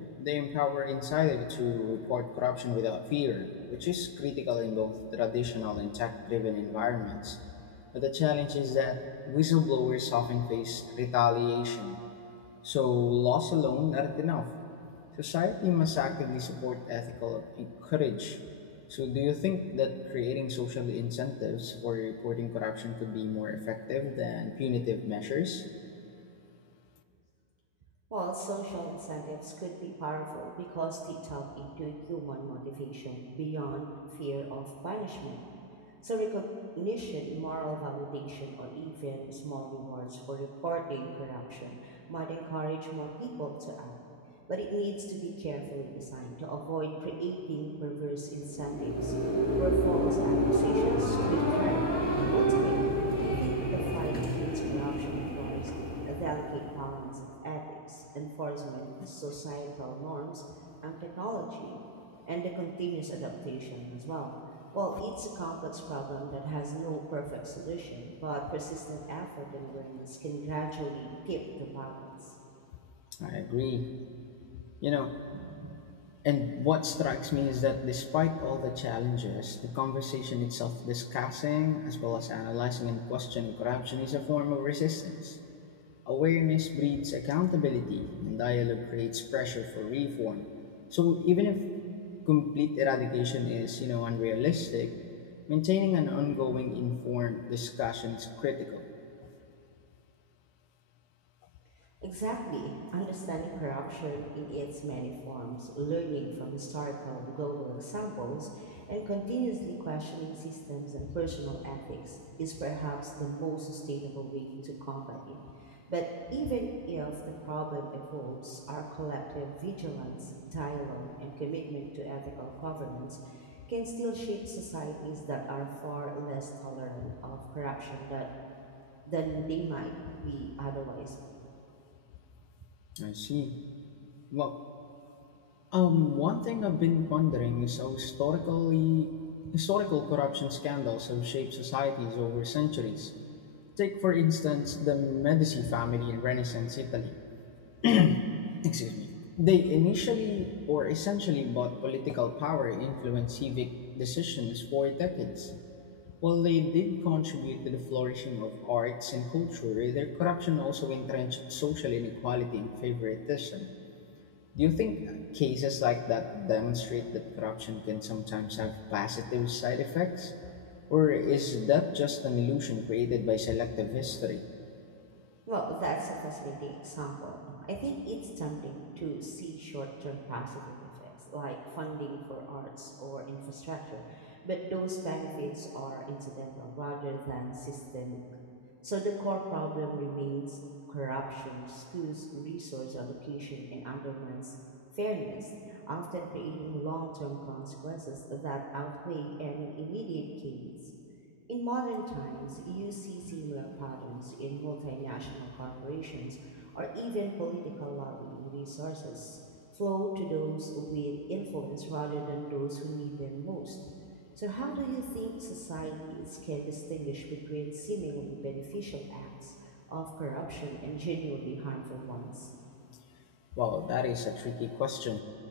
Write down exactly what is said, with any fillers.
They empower insiders to report corruption without fear, which is critical in both traditional and tech driven environments. But the challenge is that whistleblowers often face retaliation, so laws alone aren't enough. Society must actively support ethical courage. So, do you think that creating social incentives for reporting corruption could be more effective than punitive measures? While social incentives could be powerful because they tap into human motivation beyond fear of punishment. So recognition, moral validation, or even small rewards for reporting corruption might encourage more people to act. But it needs to be carefully designed to avoid creating perverse incentives where false accusations could turn ultimately. I think the fight against corruption requires a delicate balance of ethics, enforcement, societal norms, and technology, and the continuous adaptation as well. Well, it's a complex problem that has no perfect solution, but persistent effort and awareness can gradually tip the balance. I agree. You know, and what strikes me is that despite all the challenges, the conversation itself discussing as well as analyzing and questioning corruption is a form of resistance. Awareness breeds accountability, and dialogue creates pressure for reform. So even if complete eradication is, you know, unrealistic, maintaining an ongoing informed discussion is critical. Exactly. Understanding corruption in its many forms, learning from historical global examples, and continuously questioning systems and personal ethics is perhaps the most sustainable way to combat it. But even if the problem evolves, our collective vigilance, dialogue, and commitment to ethical governance can still shape societies that are far less tolerant of corruption that, than they might be otherwise. I see. Well, um, one thing I've been wondering is how historically historical corruption scandals have shaped societies over centuries. Take, for instance, the Medici family in Renaissance Italy. Excuse me. They initially or essentially bought political power influenced civic decisions for decades. While they did contribute to the flourishing of arts and culture, their corruption also entrenched social inequality and favoritism. Do you think cases like that demonstrate that corruption can sometimes have positive side effects? Or is that just an illusion created by selective history? Well, that's a fascinating example. I think it's tempting to see short term positive effects like funding for arts or infrastructure, but those benefits are incidental rather than systemic. So the core problem remains corruption, skews resource allocation, and undermines fairness, often creating long term consequences that outweigh any immediate gains. In modern times, you see similar patterns in multinational corporations or even political lobbying resources flow to those with influence rather than those who need them most. So, how do you think societies can distinguish between seemingly beneficial acts of corruption and genuinely harmful ones? Well, that is a tricky question.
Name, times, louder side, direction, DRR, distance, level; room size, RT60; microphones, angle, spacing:
voice 1, 0.2-7.4 7.9-9.0 9.3-12.0 12.6-14.5 15.2-18.4 18.9-25.6 73.2-73.9 74.8-75.1 76.2-85.4 86.1-90.4 90.9-91.6 92.3-94.9 95.5-98.8 133.0-133.5 134.3-134.5 135.7-139.1 139.5-143.1 143.8-147.1 147.8-148.2 148.6-149.1 149.4-153.7 153.9-155.5 156.2-163.7 164.5-170.3 170.9-174.4 223.6-225.2, left 9 dB, 80° left, 9 dB, 1.1 m, -30 dB
voice 2, 28.1-35.4 36.0-44.0 44.5-49.1 49.6-51.9 52.3-55.7 56.0-57.6 57.9-60.4 60.8-61.8 62.3-64.3 64.7-72.4 75.3-75.8 102.0-117.1 117.4-128.2 129.1-129.9 130.2-131.1 175.5-177.4 177.7-188.2 188.8-190.6 190.9-194.6 194.9-200.7 201.5-209.4 209.7-213.8 214.4-222.5, right 3 dB, 50° right, 0 dB, 0.5 m, -37 dB
sound 1, 48.4-57.0, equal, 5° left, 1.4 m, -29 dB
18.5 x 7.4 x 4.3 m, 3.0 s
omnidirectional pair, 1.8 m